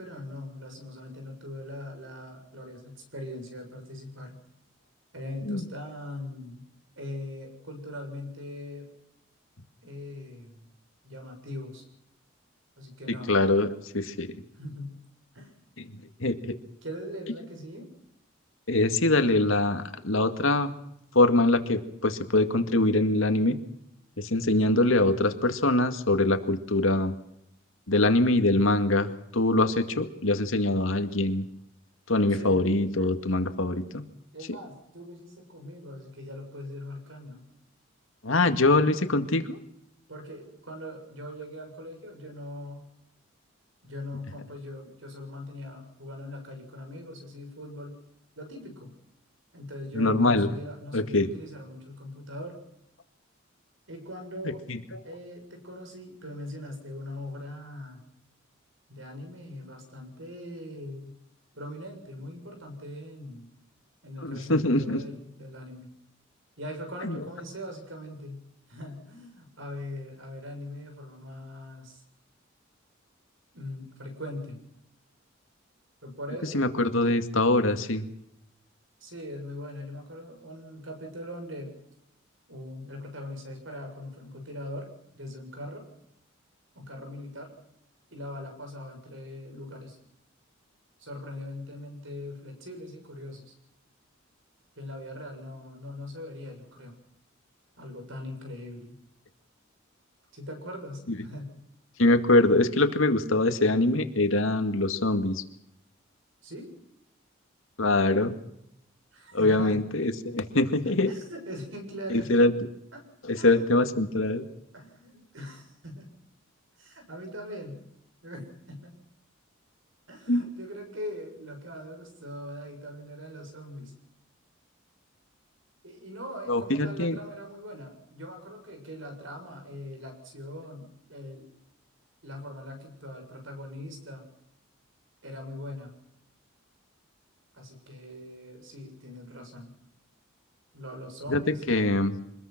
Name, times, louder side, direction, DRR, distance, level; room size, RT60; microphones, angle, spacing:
voice 1, 0.0-4.4 5.1-6.6 7.0-8.9 9.8-10.7 11.0-11.8 12.8-13.3 14.6-15.0 15.3-15.5 16.8-17.9 32.3-32.6 34.3-37.4 40.1-42.8 43.8-48.0 48.4-48.9 49.5-52.6 53.9-54.7 55.0-58.0 58.9-61.2 61.5-63.5 64.0-65.9 66.6-68.4 68.7-72.0 73.5-74.6 76.0-76.7 79.0-81.7 82.5-84.9 85.2-85.8 86.7-87.5 88.1-90.0 91.0-93.5 94.8-97.0 97.8-99.0 100.3-101.6 106.4-106.7 109.1-109.8 110.8-112.3 112.9-113.0 113.3-113.7 114.7-116.1 116.8-117.8 118.2-118.9 120.1-123.9 125.8-131.5 132.2-134.2 135.2-135.9 137.5-139.7 140.7-141.7, left 1 dB, 75° right, 5 dB, 7.2 m, -41 dB
voice 2, 13.1-13.7 13.9-14.3 15.8-15.9 16.2-16.6 18.7-20.7 21.1-23.6 24.2-27.1 27.9-31.5 32.1-34.0 38.2-39.6 49.9-50.5 50.9-51.3 54.7-55.0 64.2-65.0 67.0-67.3 76.5-78.1 102.0-105.4 107.8-108.4 109.3-111.1 112.1-112.5 113.2-114.4 120.3-120.5 126.5-127.2 141.3-141.4 141.7-142.2, left 2 dB, 80° left, 8 dB, 2.1 m, -23 dB
25.5 x 21.0 x 6.0 m, 0.78 s
head